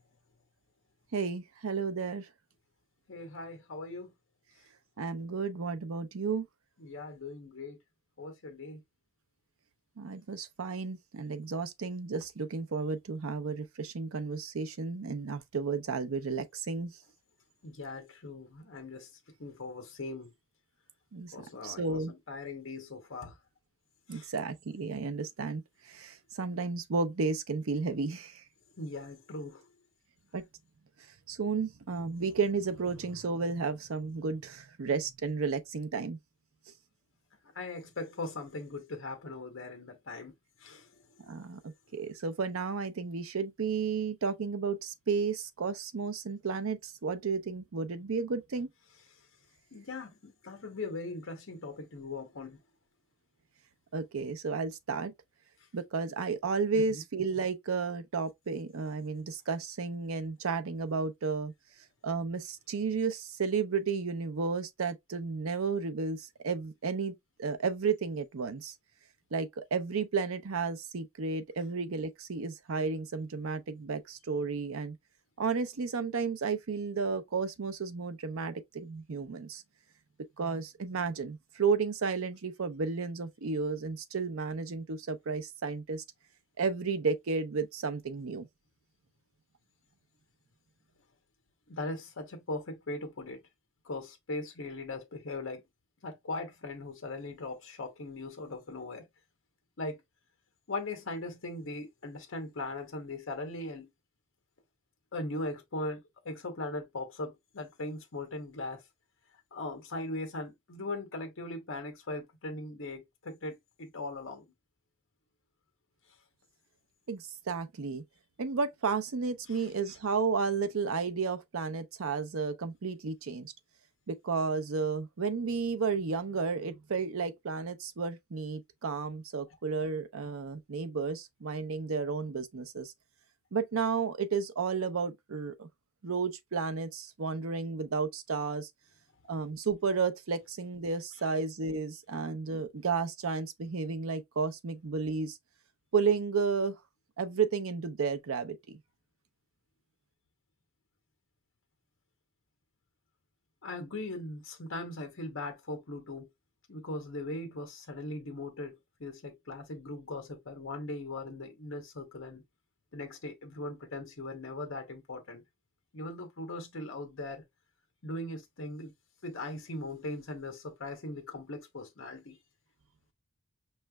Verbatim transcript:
Hey, hello there. Hey, hi, how are you? I'm good. What about you? Yeah, doing great. How was your day? Uh, it was fine and exhausting. Just looking forward to have a refreshing conversation, and afterwards, I'll be relaxing. Yeah, true. I'm just looking for the same. Was Exact. uh, it was So, a tiring day so far. exactly, I understand. Sometimes work days can feel heavy, Yeah, true. but soon, um, weekend is approaching, so we'll have some good rest and relaxing time. I expect for something good to happen over there in that time. Uh, okay, so for now, I think we should be talking about space, cosmos, and planets. What do you think? Would it be a good thing? Yeah, that would be a very interesting topic to go upon. Okay, so I'll start because I always Mhm. feel like uh, topic, uh, I mean, discussing and chatting about uh, a mysterious celebrity universe that uh, never reveals ev- any uh, everything at once. Like every planet has secret, every galaxy is hiding some dramatic backstory, and honestly, sometimes I feel the cosmos is more dramatic than humans because imagine floating silently for billions of years and still managing to surprise scientists every decade with something new. That is such a perfect way to put it. Because space really does behave like that quiet friend who suddenly drops shocking news out of nowhere. Like, one day scientists think they understand planets and they suddenly a new expo- exoplanet pops up that rains molten glass um, sideways, and everyone collectively panics while pretending they expected it all along. Exactly. And what fascinates me is how our little idea of planets has uh, completely changed. Because uh, when we were younger, it felt like planets were neat, calm, circular uh, neighbors minding their own businesses. But now it is all about r- rogue planets wandering without stars, um, super Earth flexing their sizes, and uh, gas giants behaving like cosmic bullies, pulling uh, everything into their gravity. I agree, and sometimes I feel bad for Pluto because the way it was suddenly demoted feels like classic group gossip where one day you are in the inner circle and the next day everyone pretends you were never that important. Even though Pluto's still out there doing his thing with icy mountains and a surprisingly complex personality.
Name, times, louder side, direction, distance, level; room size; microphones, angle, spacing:
voice 1, 1.1-2.3 5.0-6.5 10.0-16.9 21.1-21.3 21.6-22.1 24.1-28.4 30.3-30.4 31.3-36.2 41.3-41.6 41.9-48.7 53.9-55.1 55.7-61.5 62.0-68.7 69.3-75.0 75.4-79.6 80.4-86.0 86.6-88.5 117.1-118.0 118.4-123.5 124.1-132.9 133.5-135.7 136.0-138.7 139.3-145.4 145.9-146.8 147.2-148.8, right 5 dB, 70° right, 0.6 m, -32 dB
voice 2, 3.1-4.1 6.8-7.8 8.2-8.8 17.6-19.1 19.4-20.3 21.3-23.4 24.1-24.3 28.8-29.6 37.5-40.3 40.6-41.3 49.7-52.6 56.7-57.0 91.7-93.4 93.8-95.6 96.0-99.1 99.8-100.0 100.7-103.9 105.1-108.8 109.5-114.4 119.5-119.6 153.6-156.3 156.7-162.4 162.9-165.4 165.9-167.4 168.0-168.9 169.2-172.4, left 2 dB, 60° left, 0.9 m, -39 dB
5.5 x 3.2 x 2.2 m
head